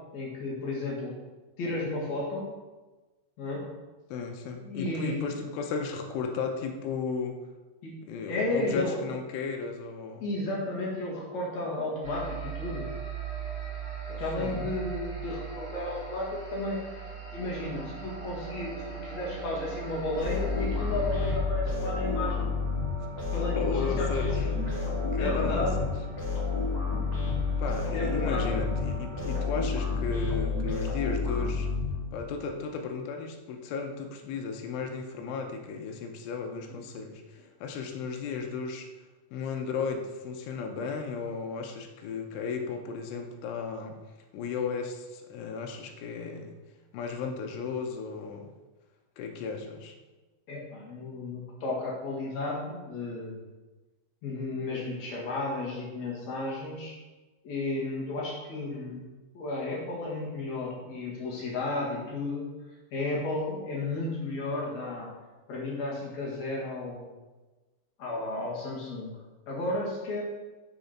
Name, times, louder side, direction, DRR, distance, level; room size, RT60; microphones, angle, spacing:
voice 1, 0.1-1.1 1.6-2.5 3.4-3.7 4.6-5.3 7.8-8.0 8.3-9.0 10.2-12.9 14.2-17.1 17.3-22.4 23.3-24.8 25.2-25.8 27.9-28.6 36.7-36.8 50.5-53.4 54.2-56.9 57.4-59.1 59.3-62.5 62.9-65.1 65.5-67.1 68.0-69.1 69.5-70.2, left 2 dB, 60° left, -4 dB, 1.8 m, -33 dB
voice 2, 4.1-7.4 8.1-10.3 14.1-14.8 23.6-24.6 25.1-25.9 27.6-31.7 32.1-38.9 39.3-44.0 44.3-46.5 46.9-48.5 49.2-50.0, left 5 dB, 85° left, 4 dB, 3.2 m, -35 dB
sound 1, 12.0-21.4, right 7 dB, 35° right, 1.9 m, -39 dB
sound 2, 17.4-29.4, right 3 dB, 75° right, 1.7 m, -43 dB
sound 3, 20.2-32.4, left 4 dB, 30° left, 2.2 m, -30 dB
7.0 x 6.7 x 4.3 m, 1.2 s
omnidirectional pair, 5.7 m